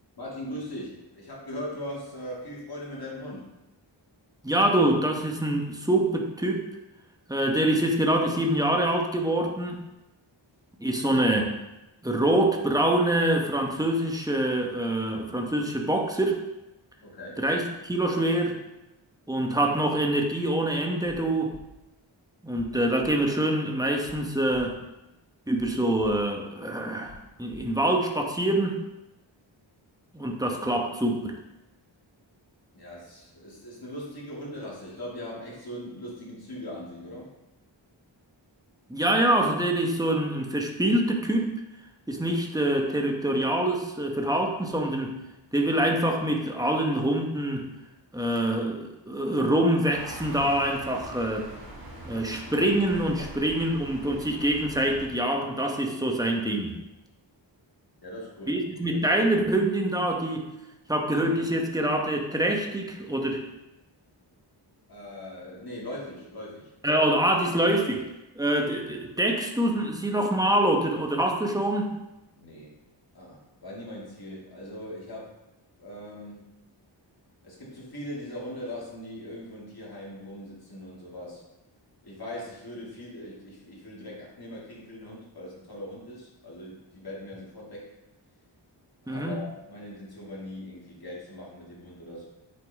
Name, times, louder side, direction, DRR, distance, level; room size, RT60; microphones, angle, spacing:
voice 1, 0.2-3.5 17.0-17.5 32.7-37.3 58.0-58.7 64.9-66.7 72.3-72.7 73.1-75.4 75.8-76.5 77.4-81.4 82.0-87.9 89.1-92.3, left 1 dB, 50° left, -5 dB, 2.2 m, -40 dB
voice 2, 4.4-6.7 7.3-9.8 10.8-11.6 12.0-16.4 17.4-18.6 19.3-21.5 22.4-24.8 25.5-28.8 30.1-31.4 38.9-41.6 42.1-45.2 45.5-47.7 48.1-51.5 52.0-56.8 58.5-60.5 60.9-63.5 66.8-68.1 68.3-72.0 89.1-89.4, right 1 dB, 10° right, 2 dB, 1.0 m, -25 dB
sound 1, 21.0-21.2 21.5-21.6 22.5-22.7 23.0-23.1 24.0-24.2 24.5-24.6 25.5-25.7 26.0-26.1 27.0-27.2 27.5-27.6, left 3 dB, 80° left, 2.1 m, -47 dB
City Street Sounds - Auckland New Zealand, 49.9-55.1, right 1 dB, 50° right, 1.6 m, -43 dB
9.1 x 4.3 x 3.5 m, 0.94 s
wide cardioid pair, 70°, 46 cm